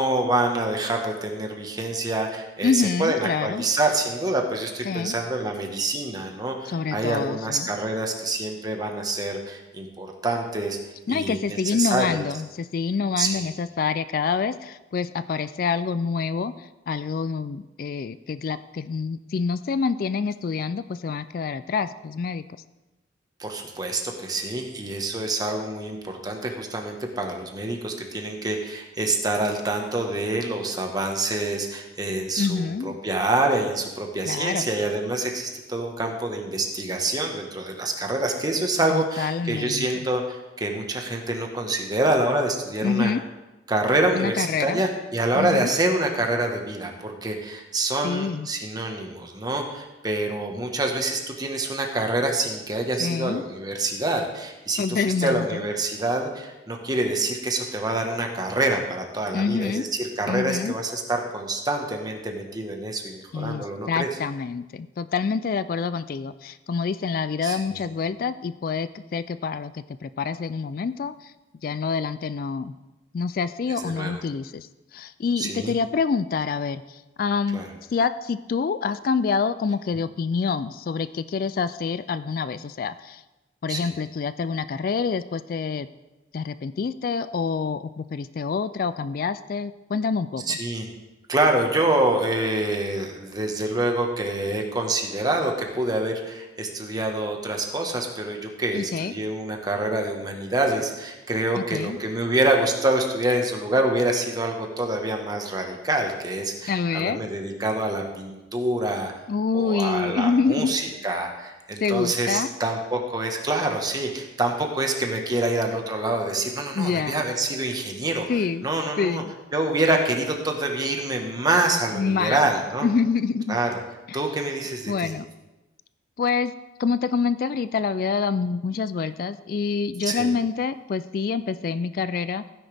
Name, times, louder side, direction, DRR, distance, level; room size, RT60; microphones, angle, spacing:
voice 1, 0.0-10.8 11.1-12.2 13.2-13.5 23.4-43.1 43.7-59.9 60.2-64.1 67.4-67.8 73.8-74.2 75.4-75.7 77.5-77.7 83.7-83.9 90.5-90.9 91.3-109.1 109.5-119.2 119.5-122.9 123.5-123.8 124.1-125.1 130.0-130.3, right 2 dB, 20° right, 3 dB, 1.4 m, -26 dB
voice 2, 2.6-3.7 4.9-5.2 6.7-7.7 11.1-22.4 32.4-33.0 34.2-34.7 38.9-39.9 42.8-43.2 44.1-44.8 45.4-45.7 48.0-48.5 53.0-53.4 54.8-55.6 59.3-59.9 60.3-60.7 63.3-71.3 71.6-72.7 73.1-77.6 77.9-83.2 83.6-85.9 86.3-90.6 98.7-99.1 101.6-102.0 106.7-107.2 109.3-110.7 111.8-112.5 116.7-117.2 118.3-118.7 119.0-119.3 121.9-122.5 122.8-123.6 124.1-124.2 124.9-125.3 126.2-126.5 126.8-132.5, left 5 dB, 50° left, 14 dB, 0.3 m, -26 dB
15.5 x 10.0 x 3.5 m, 1.1 s
head